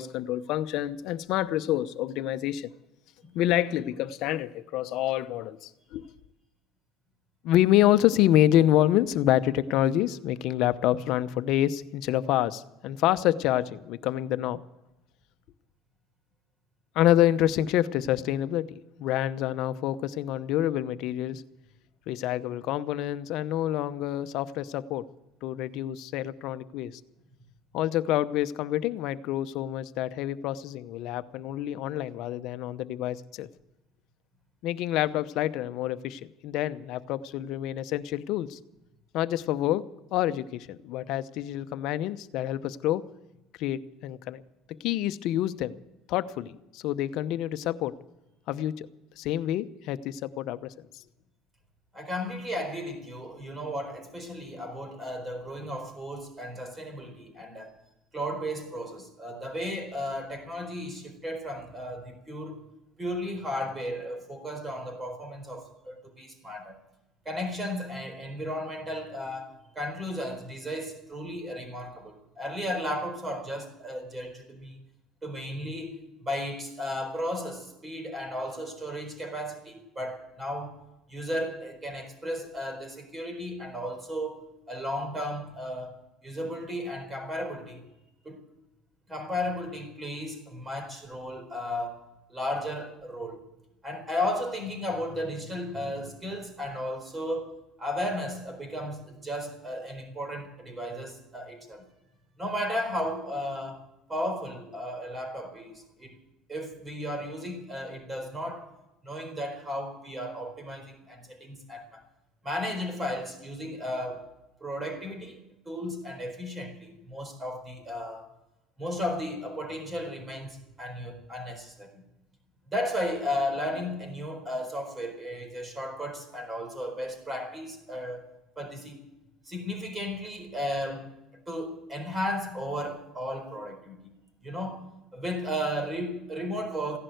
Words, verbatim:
control functions, and smart resource optimization will likely become standard across all models. We may also see major involvements in battery technologies, making laptops run for days instead of hours, and faster charging becoming the norm. Another interesting shift is sustainability. Brands are now focusing on durable materials, recyclable components, and no longer software support to reduce electronic waste. Also, cloud based computing might grow so much that heavy processing will happen only online rather than on the device itself, making laptops lighter and more efficient. In the end, laptops will remain essential tools, not just for work or education, but as digital companions that help us grow, create, and connect. The key is to use them thoughtfully so they continue to support our future the same way as they support our presence. I completely agree with you. You know what, especially about uh, the growing of force and sustainability and uh, cloud-based process. Uh, the way uh, technology is shifted from uh, the pure, purely hardware uh, focused on the performance of uh, to be smarter. Connections and environmental uh, conclusions designs truly remarkable. Earlier, laptops are just uh, judged to me to mainly by its uh, process speed and also storage capacity, but now user uh, can express uh, the security and also a long-term uh, usability and comparability. But comparability plays a much role, uh, larger role. And I also thinking about the digital uh, skills and also awareness uh, becomes just uh, an important devices uh, itself. No matter how uh, powerful uh, a laptop is, it if we are using uh, it does not knowing that how we are optimizing and settings and ma- managed files using uh, productivity tools and efficiently most of the uh, most of the uh, potential remains un- unnecessary. That's why uh, learning a new uh, software is a shortcuts and also a best practice uh, for the sig- significantly um, to enhance overall productivity. You know, with uh, re- remote work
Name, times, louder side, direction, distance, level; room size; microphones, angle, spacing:
voice 1, 0.0-2.7 3.3-6.1 7.4-14.6 16.9-21.4 22.1-25.0 25.4-26.9 27.7-33.5 34.6-38.6 39.1-39.8 40.1-43.0 43.6-44.4 44.8-45.8 46.1-47.9 48.5-48.9 49.2-50.7, left 13 dB, 65° left, 0.8 m, -27 dB
voice 2, 51.9-57.7 58.1-62.6 63.0-66.8 67.2-74.8 75.2-80.8 81.1-85.9 86.2-87.9 88.2-88.4 89.1-93.4 93.8-101.8 102.4-106.2 106.5-108.7 109.0-112.0 112.4-114.2 114.6-118.3 118.8-122.0 122.7-128.3 128.6-129.0 129.5-131.1 131.5-134.1 134.4-137.0, left 1 dB, 20° right, 4.3 m, -34 dB
16.0 x 11.0 x 7.9 m
cardioid pair, 115°, 0 cm